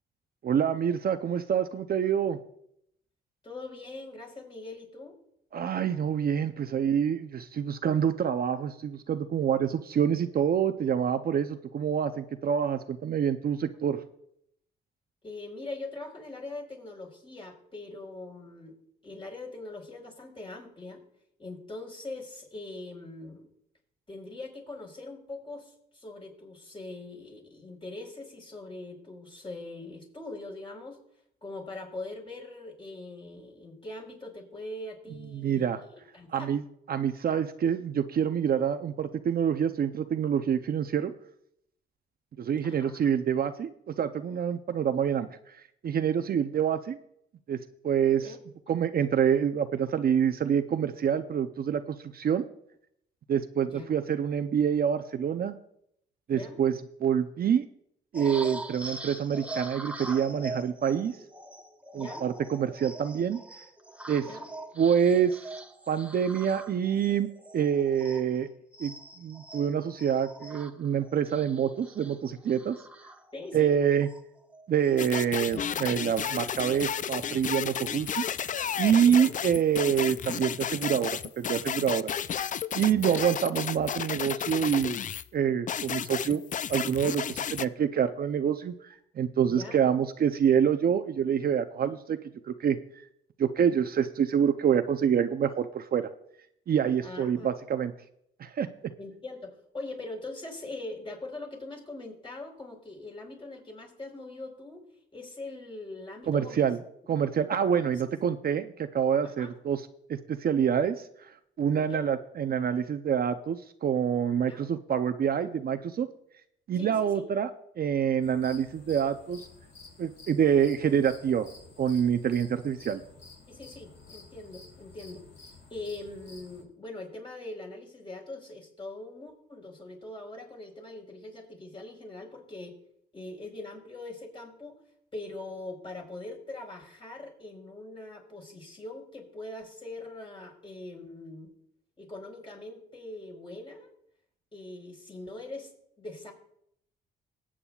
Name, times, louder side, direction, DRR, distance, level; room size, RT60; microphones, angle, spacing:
voice 1, 0.4-2.4 5.5-14.0 35.3-35.8 36.3-36.6 36.9-41.1 42.4-43.7 44.0-47.0 47.5-48.3 48.7-52.5 53.3-55.5 56.3-57.7 58.1-61.2 61.9-63.4 64.1-64.3 64.8-65.5 65.9-67.3 67.5-68.5 68.8-72.8 73.5-74.1 74.7-78.2 78.8-82.1 82.7-85.0 85.3-86.4 86.7-92.2 92.5-92.8 93.4-96.1 96.7-97.9 98.4-98.9 106.3-106.8 107.1-111.3 111.6-116.1 116.7-117.5 117.8-119.4 120.0-121.5 121.8-123.0, right 8 dB, 50° right, 9 dB, 0.6 m, -26 dB
voice 2, 3.4-5.2 15.2-18.8 19.0-21.0 21.4-23.5 24.1-31.0 31.4-36.5 42.6-43.0 48.2-48.4 53.7-53.9 56.3-56.6 61.9-62.3 64.2-64.5 73.3-73.8 77.3-77.4 79.0-79.3 82.9-83.3 89.5-89.8 97.0-97.5 99.0-104.8 105.1-106.7 107.8-108.2 109.2-109.5 111.7-112.1 114.5-114.7 116.7-117.3 123.5-125.2 125.7-132.7 133.1-134.8 135.1-141.5 142.0-143.9 144.5-145.7 146.0-146.3, left 2 dB, 25° left, 0 dB, 4.6 m, -42 dB
sound 1, 58.1-68.4 68.7-73.6 74.0-74.2 74.5-75.6 76.0-76.5, right 2 dB, 5° right, 1.1 m, -43 dB
sound 2, 75.0-85.3 85.7-87.7, left 8 dB, 40° left, 0.4 m, -33 dB
sound 3, 118.2-126.6, left 3 dB, 65° left, 3.9 m, -52 dB
21.0 x 8.6 x 2.4 m, 0.73 s
cardioid pair, 90°, 20 cm